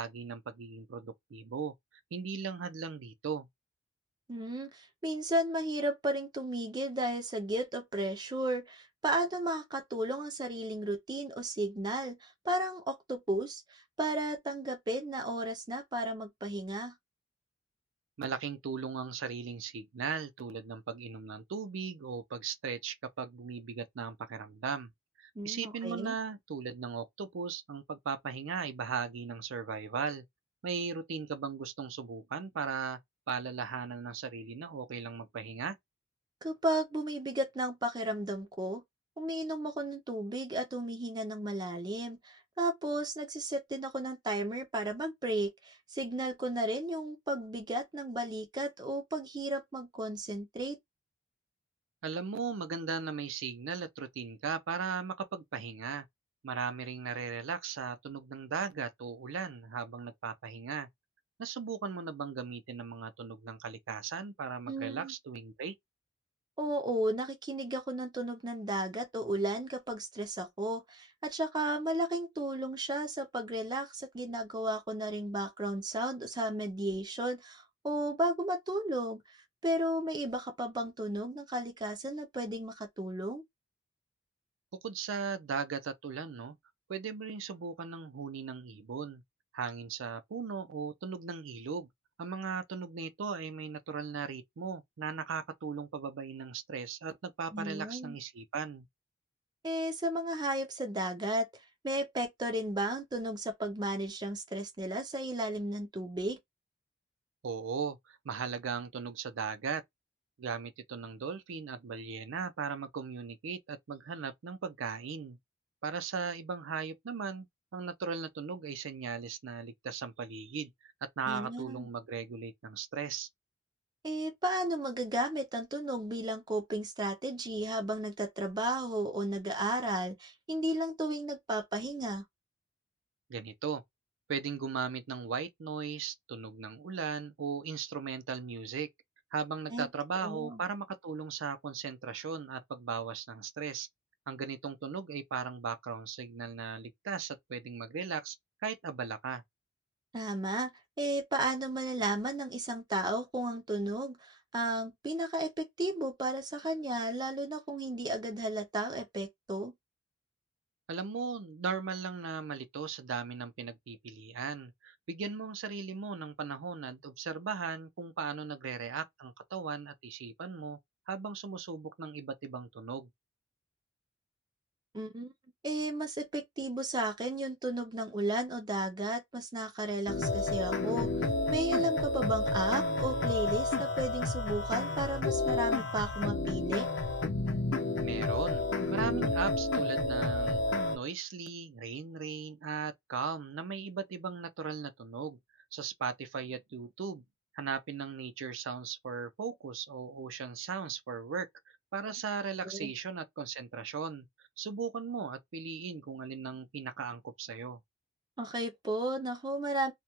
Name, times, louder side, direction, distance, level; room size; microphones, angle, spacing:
voice 1, 0.0-1.7 2.1-3.5 18.2-24.9 25.2-30.2 30.6-33.0 33.3-35.8 52.0-56.1 56.4-60.9 61.4-65.7 84.8-86.6 86.9-89.2 89.5-91.9 92.2-98.8 107.4-109.8 110.4-115.4 115.8-117.5 117.7-120.7 121.0-123.3 133.3-133.8 134.3-138.9 139.3-143.9 144.3-148.4 148.6-149.4 160.9-170.8 171.1-173.1 188.0-190.6 190.9-195.4 195.7-197.2 197.5-201.5 201.9-204.3 204.6-207.8, right 6 dB, 80° right, 0.4 m, -37 dB
voice 2, 4.3-16.9 25.4-26.2 36.4-38.8 39.2-50.8 64.7-65.1 66.6-83.4 97.5-98.2 99.6-101.5 101.8-106.4 121.3-121.9 124.0-132.2 139.7-139.9 140.2-140.6 150.1-150.7 151.0-159.7 174.9-175.3 175.6-186.9 202.7-202.9 208.4-209.9, right 1 dB, 20° right, 0.4 m, -34 dB
sound 1, 180.1-191.0, left 2 dB, 70° left, 0.6 m, -31 dB
2.2 x 2.1 x 2.8 m
head